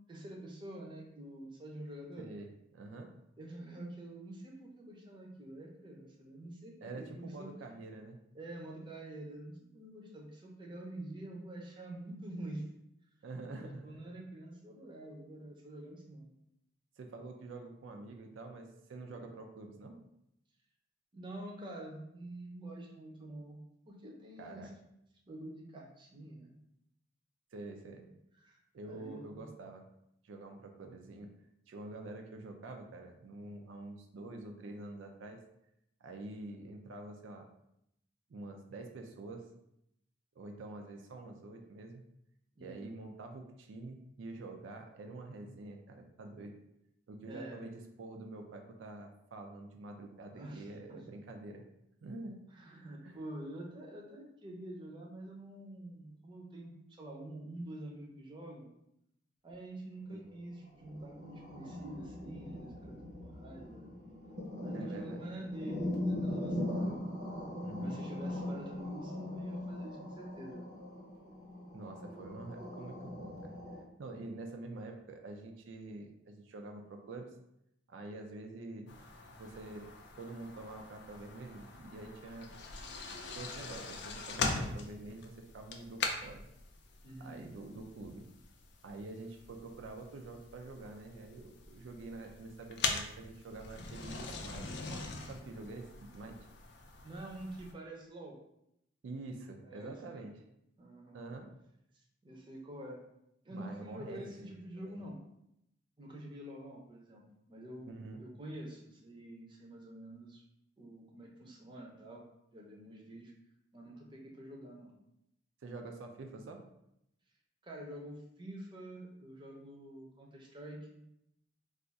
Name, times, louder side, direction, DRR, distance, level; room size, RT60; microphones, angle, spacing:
voice 1, 0.1-2.3 3.4-7.5 8.3-12.6 13.5-16.3 21.1-23.6 23.9-24.7 25.3-26.6 28.4-28.6 28.9-29.4 42.5-42.9 47.3-47.6 50.3-50.7 52.5-58.7 59.4-63.9 64.6-67.1 67.8-70.6 87.0-87.4 97.0-98.4 99.6-100.3 100.8-101.2 102.2-103.0 103.4-105.2 106.0-107.9 108.2-110.4 110.8-112.2 112.5-113.3 113.7-114.9 117.6-121.0, right 1 dB, 25° right, -1 dB, 0.5 m, -47 dB
voice 2, 2.7-3.1 6.8-8.2 13.2-14.0 17.0-20.0 24.4-24.7 27.5-28.0 28.7-29.8 30.2-31.3 31.7-35.4 36.0-37.5 38.3-39.4 40.4-42.0 42.6-46.5 47.1-51.6 52.0-52.4 53.0-53.2 60.1-60.3 64.7-65.2 67.6-68.0 71.7-73.6 74.0-77.3 77.9-78.9 79.4-79.8 80.2-82.6 83.3-86.4 87.2-88.3 88.8-94.8 95.3-96.4 99.0-100.4 101.1-101.5 103.5-105.0 107.9-108.2 115.6-116.6, right 2 dB, 80° right, 3 dB, 0.4 m, -47 dB
sound 1, 60.4-73.8, left 1 dB, 60° right, 0.8 m, -40 dB
sound 2, 78.9-97.7, left 4 dB, 60° left, 0.4 m, -42 dB
2.4 x 2.4 x 3.9 m, 0.80 s
head